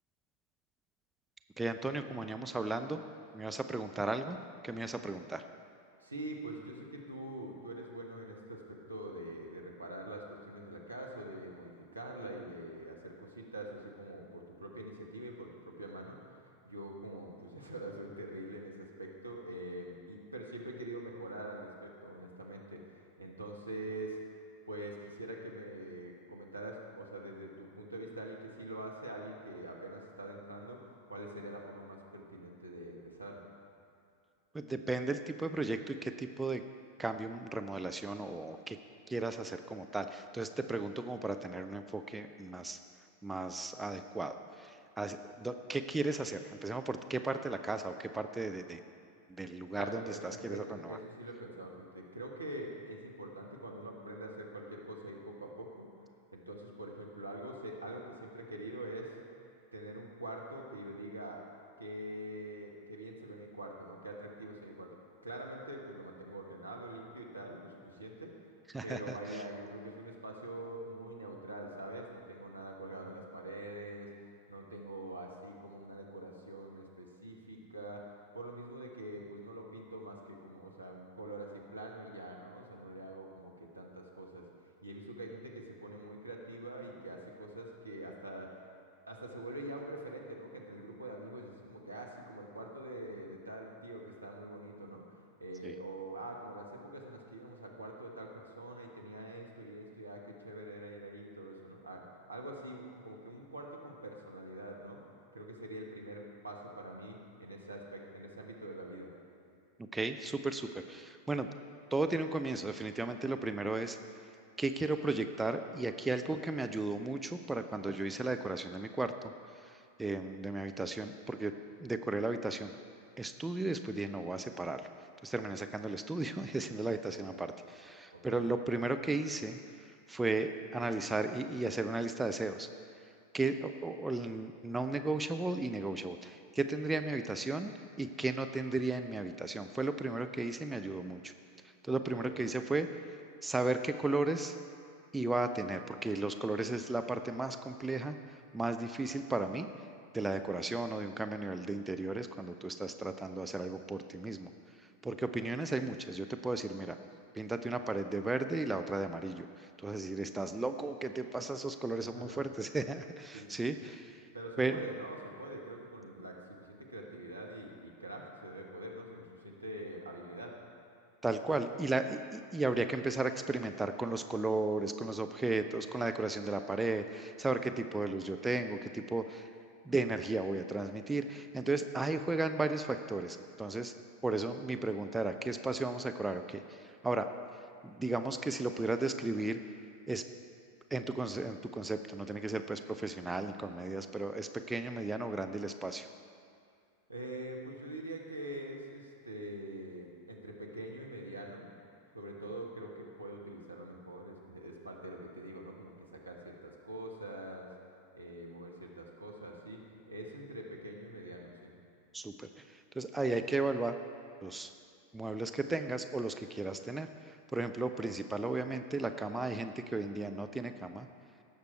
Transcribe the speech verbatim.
Ok, Antonio, como veníamos hablando, ¿me vas a preguntar algo? ¿Qué me ibas a preguntar? Sí, pues yo sé que tú, tú eres bueno en este aspecto de, de reparar las cuestiones de la casa, de modificarla y de hacer cositas así como por tu propia iniciativa y por tu propia mano. Yo como pues en verdad soy terrible en ese aspecto, em, y, pero siempre he querido mejorar al respecto, honestamente. Entonces, pues quisiera que me comentaras, o sea, desde tu punto de vista, alguien que sí lo hace, alguien que apenas está adentrando, ¿cuál sería la forma más pertinente de empezar? Pues depende del tipo de proyecto y qué tipo de cambio, remodelación o qué quieras hacer como tal. Entonces te pregunto como para tener un enfoque más, más adecuado. As- do- ¿Qué quieres hacer? Empecemos por qué parte de la casa o qué parte de- de- del lugar donde Claro, estás quieres eso, renovar. eso sí lo he pensado. De- creo que es importante cuando uno aprende a hacer cualquier cosa ir poco a poco. Entonces, por ejemplo, algo, se- algo que siempre he querido es tener un cuarto que yo diga qué, qué bien se ve mi cuarto, ¿no? Qué atractivo se ve mi cuarto. Claramente, pues lo mantengo ordenado, limpio y tal, lo suficiente. Pero vaya, yo creo que es un espacio muy neutral, ¿sabes? No tengo nada colgado en las paredes, no tengo así como una decoración específica. Por lo mismo de que pues no lo pinto más que como, o sea, un color así plano y ya, ¿no? O sea, no le hago como que tantas cosas. Y he visto que hay gente que se pone muy creativa y que hace cosas que hasta, hasta se vuelve ya un referente, ¿no? Que entre el grupo de amigos es como que, ah, sí, como el cuarto de, de tal tío que está muy bonito, ¿no? Eh, Sí. o, ah, como las épocas en las que íbamos al cuarto de tal persona y tenía esto y esto y, ah, qué chévere era ir ahí y todo eso, ¿no? Ah, algo así, un- como que un cuarto con personalidad, ¿no? Creo que sería el primer paso para mí en ese aspecto, en ese ámbito de la vida. Ok, súper, súper. Bueno, todo tiene un comienzo. Definitivamente lo primero es qué quiero proyectar y aquí algo que me ayudó mucho para cuando yo hice la decoración de mi cuarto, eh, de mi habitación, porque decoré la habitación estudio y después dije, no, voy a separarlo. Entonces terminé sacando el estudio y haciendo la habitación aparte. Ok, Pero lo primero que hice fue analizar y, y hacer una lista de deseos. ¿Qué, o- o el non-negotiable y negotiable? ¿Qué tendría en mi habitación y qué no tendría en mi habitación? Fue lo primero que hice y me ayudó mucho. Entonces lo primero que ok, hice fue saber qué colores iba a tener, porque los colores es la parte más compleja, más difícil para mí de la decoración o de un cambio a nivel de interiores cuando tú estás tratando de hacer algo por ti mismo. Porque opiniones hay muchas. Yo te puedo decir, mira, píntate una pared de verde y la otra de amarillo. Tú vas a decir, ¿estás loco? ¿Qué te pasa? Esos colores son muy fuertes. sí, sí, sí, sí. ¿Sí? Pero se Pero puede, ¿no? Se puede. Creo que con la suficiente creatividad y, y craft se debe poder, ¿no? Con suficiente habilidad. tal cual. Y, la, y, y habría que empezar a experimentar con los colores, con los objetos, con la decoración de la pared, saber qué tipo de luz yo tengo, qué tipo de energía voy a transmitir. Entonces, ahí juegan varios factores. Entonces, por eso mi pregunta era, ¿qué espacio vamos a decorar? Ok. Ahora, digamos que si lo pudieras describir, es en tu, conce- en tu concepto, no tiene que ser pues profesional ni con medidas, pero es pequeño, mediano o grande el espacio. Eh, pues yo diría que es este entre pequeño y mediano. Sobre todo creo que puede utilizarlo mejor. Es, es parte de lo que te digo, ¿no? Como que sacar ciertas cosas, eh, mover ciertas cosas, sí. Es entre pequeño y mediano, sí. Súper. Entonces ahí hay que evaluar los muebles que tengas o los que quieras tener. Por ejemplo, principal obviamente la cama. Hay gente que hoy en día no tiene cama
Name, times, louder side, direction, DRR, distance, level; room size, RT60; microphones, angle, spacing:
voice 1, 1.6-3.0 3.3-4.4 4.6-5.4 34.5-36.6 37.0-38.8 39.1-42.8 43.2-48.8 49.4-51.0 68.7-69.2 95.6-95.7 109.9-111.5 111.9-114.0 114.6-119.1 119.5-121.5 121.8-122.8 123.2-124.9 125.2-129.6 130.1-132.7 133.3-137.7 138.0-141.3 141.8-142.9 143.4-144.6 145.1-149.7 150.1-154.5 155.0-157.0 157.3-164.2 164.6-164.8 171.2-179.5 179.8-183.9 184.2-187.3 187.8-189.6 190.1-190.2 190.9-196.1 212.1-213.9 214.4-214.7 215.1-221.1, right 2 dB, 10° right, 7 dB, 0.5 m, -35 dB
voice 2, 6.0-16.2 16.6-24.2 24.7-33.4 49.7-55.9 56.3-59.2 59.7-61.4 61.8-65.0 65.2-68.3 68.8-74.1 74.5-78.0 78.3-84.5 84.8-88.5 89.1-105.0 105.3-109.1 127.3-127.5 128.1-128.5 141.9-142.4 162.1-162.4 163.3-163.8 164.3-170.5 197.1-201.7 202.1-207.7 208.1-209.8 210.1-211.7, right 1 dB, 85° right, 0 dB, 1.3 m, -45 dB
17.5 x 6.7 x 4.5 m, 2.4 s
figure-of-eight pair, 90°, 0 cm